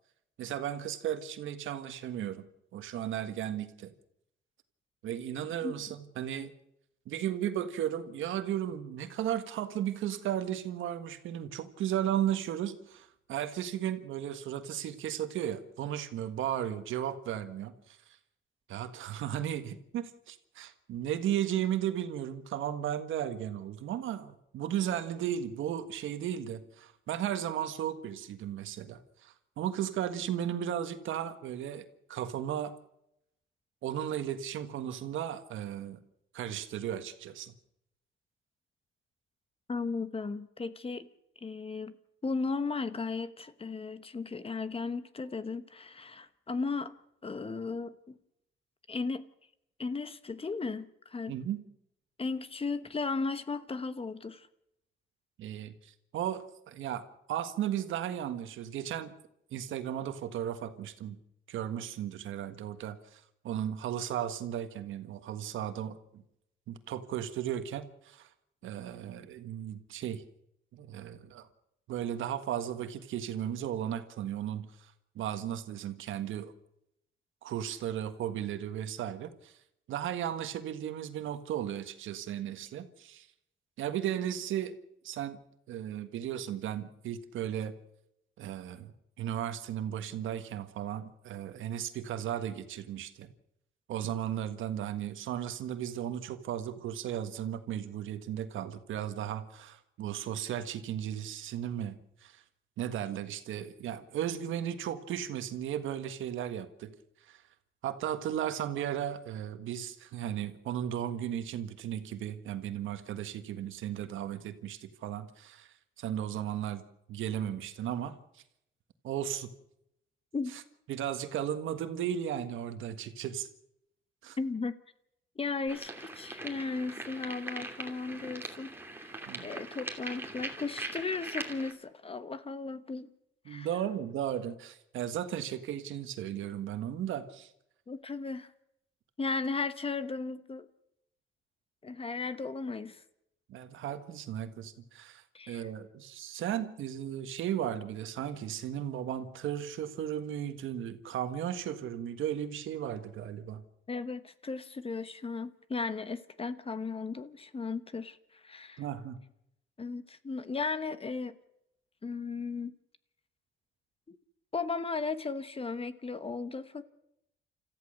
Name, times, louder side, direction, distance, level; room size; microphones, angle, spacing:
voice 1, 0.4-2.5 2.7-3.9 5.0-6.5 7.0-18.0 18.7-31.8 32.1-32.7 33.8-36.0 36.3-37.5 51.3-51.6 55.4-59.1 59.5-61.2 61.5-66.2 66.7-68.3 68.6-70.2 70.7-71.5 71.9-76.5 77.4-79.5 79.9-83.3 83.8-84.7 85.0-85.4 85.7-87.7 88.4-88.9 89.2-93.3 93.9-101.9 102.2-102.4 102.8-106.9 107.3-107.4 107.8-115.7 116.0-116.8 117.1-118.1 119.0-119.5 120.5-120.6 120.9-123.5 124.2-124.4 129.3-129.5 133.4-137.5 143.5-153.6 158.8-159.2, right 10 dB, 80° right, 1.6 m, -35 dB
voice 2, 39.7-41.1 41.4-41.9 42.2-46.9 47.2-48.2 48.9-49.3 49.8-51.4 52.2-54.5 120.3-120.5 124.4-124.7 125.4-133.1 133.5-133.7 137.9-138.5 139.2-140.7 141.8-143.0 145.3-145.7 153.9-158.8 159.8-161.4 162.0-162.7 164.1-164.2 164.5-166.8, left 4 dB, 30° left, 1.2 m, -36 dB
sound 1, 125.7-131.7, right 2 dB, 10° right, 2.7 m, -41 dB
30.0 x 14.0 x 6.5 m
cardioid pair, 90°, 20 cm